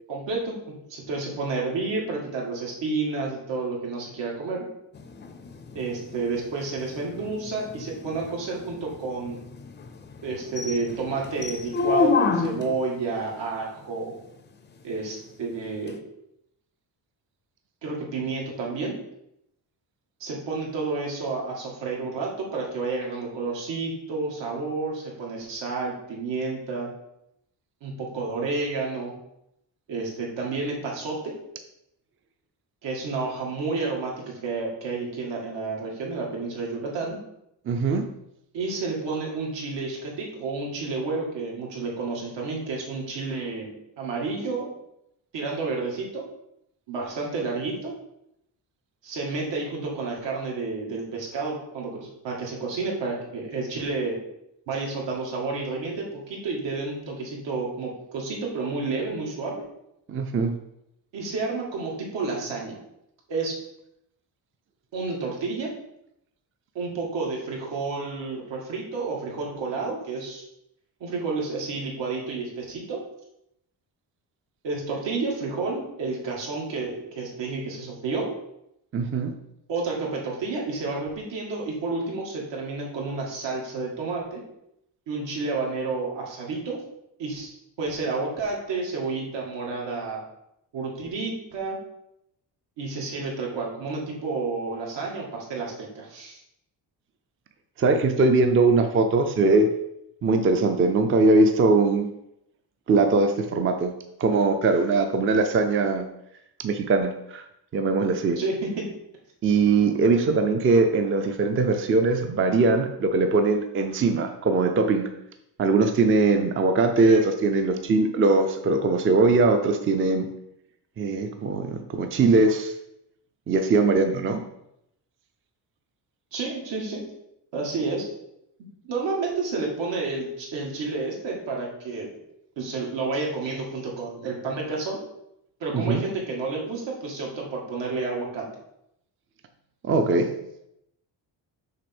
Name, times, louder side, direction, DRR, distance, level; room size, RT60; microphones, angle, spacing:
voice 1, 0.1-4.7 5.7-9.4 10.2-14.1 14.8-15.9 17.8-19.0 20.2-26.9 27.8-29.1 29.9-31.4 32.8-37.2 38.5-44.8 45.3-46.2 46.9-47.9 49.0-54.2 54.7-59.6 61.1-62.8 63.3-63.6 64.9-65.7 66.7-70.4 71.0-73.0 74.6-78.3 79.7-84.4 85.1-86.8 87.2-90.2 90.7-91.8 92.8-96.4 108.4-108.9 117.0-117.2 126.3-127.0 127.5-128.1 128.8-132.1 132.6-135.0 135.6-138.5, right 3 dB, 80° right, -2 dB, 2.1 m, -30 dB
sound 1, 4.9-12.9 15.9-16.0, left 4 dB, 25° left, 0.4 m, -30 dB
voice 2, 37.7-38.0 60.1-60.5 78.9-79.3 97.8-99.7 100.2-102.1 102.9-103.9 104.2-106.1 106.6-107.4 107.7-108.4 109.4-115.1 115.6-120.3 121.0-122.7 123.5-124.4 135.7-136.0 139.8-140.3, right 3 dB, 30° right, 6 dB, 0.4 m, -21 dB
6.6 x 3.4 x 6.0 m, 0.80 s
wide cardioid pair, 175°, 43 cm